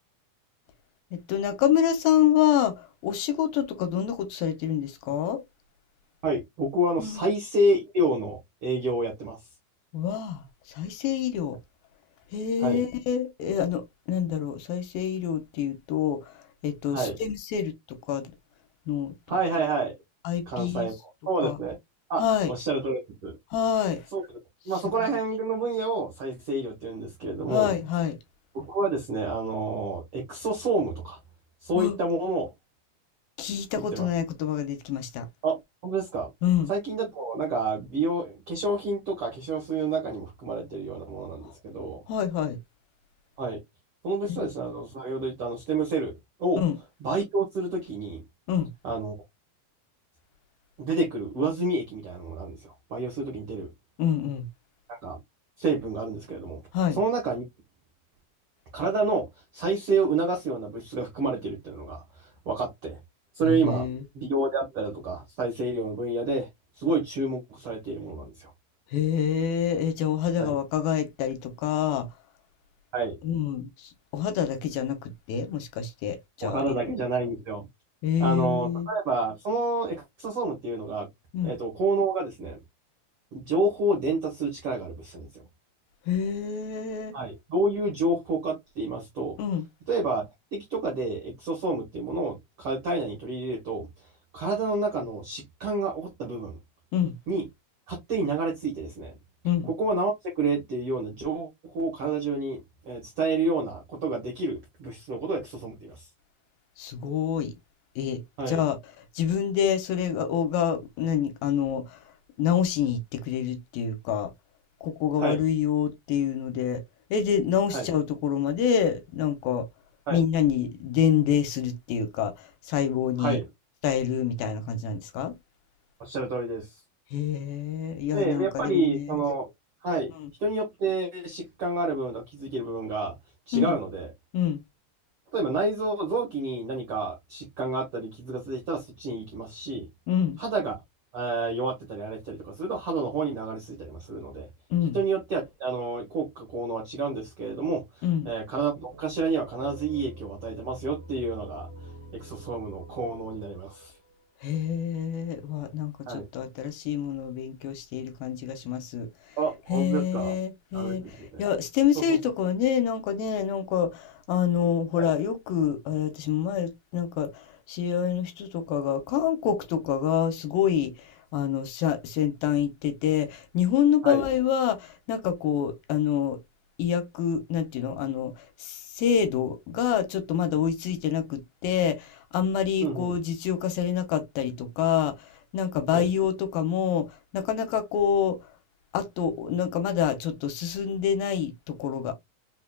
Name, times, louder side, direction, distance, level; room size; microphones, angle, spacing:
voice 1, 1.1-5.4 7.0-7.2 9.9-11.6 12.3-13.8 14.1-18.3 18.9-19.1 20.2-20.9 21.4-21.6 22.2-22.5 23.5-24.0 27.5-28.2 31.8-32.0 33.4-35.3 36.4-36.7 41.4-41.5 42.1-42.6 44.3-44.5 46.6-46.8 48.5-48.7 54.0-54.5 56.7-57.0 63.4-64.0 68.9-72.1 73.2-76.7 78.0-78.9 81.3-81.5 86.1-87.1 89.4-89.6 96.9-97.1 99.4-99.7 106.8-107.5 108.0-108.2 108.5-108.8 109.2-112.0 112.4-114.3 114.8-116.8 117.1-119.7 120.1-123.4 123.8-125.3 127.1-129.1 130.2-130.3 133.5-133.8 134.3-134.6 140.1-140.4 144.7-145.0 148.0-148.3 154.4-159.1 159.7-176.4 176.8-187.1 187.3-188.4 188.9-192.1, left 9 dB, 85° left, 2.4 m, -27 dB
voice 2, 6.2-9.5 12.6-12.8 16.9-17.2 19.3-19.9 20.5-21.8 22.1-23.4 24.1-24.2 24.6-27.7 28.5-31.2 31.6-32.5 33.9-34.1 35.4-36.3 36.7-42.0 43.4-43.6 44.0-46.1 46.4-46.6 47.0-48.2 48.8-49.1 50.8-53.7 54.9-55.2 55.6-56.6 56.9-57.4 58.7-59.3 59.5-63.0 63.3-66.5 66.7-68.5 70.4-70.6 72.9-73.1 76.4-77.7 78.2-81.1 81.4-82.6 83.3-85.3 87.1-89.4 89.9-93.9 94.3-96.6 97.3-97.5 97.9-99.1 99.7-102.6 102.9-106.1 108.4-108.6 115.2-115.4 117.7-117.9 120.1-120.2 123.2-123.4 126.0-126.8 128.1-129.5 129.8-130.1 130.4-133.1 133.5-134.1 135.3-139.9 140.4-140.8 141.1-144.5 144.9-151.7 152.1-153.9 156.1-156.2 159.4-160.4 160.7-161.4 161.9-162.2 165.0-165.1 174.0-174.2 182.8-183.1 185.9-186.1, right 2 dB, 85° right, 1.2 m, -29 dB
sound 1, 148.9-155.0, right 1 dB, 50° right, 0.4 m, -46 dB
5.7 x 2.2 x 2.2 m
omnidirectional pair, 4.3 m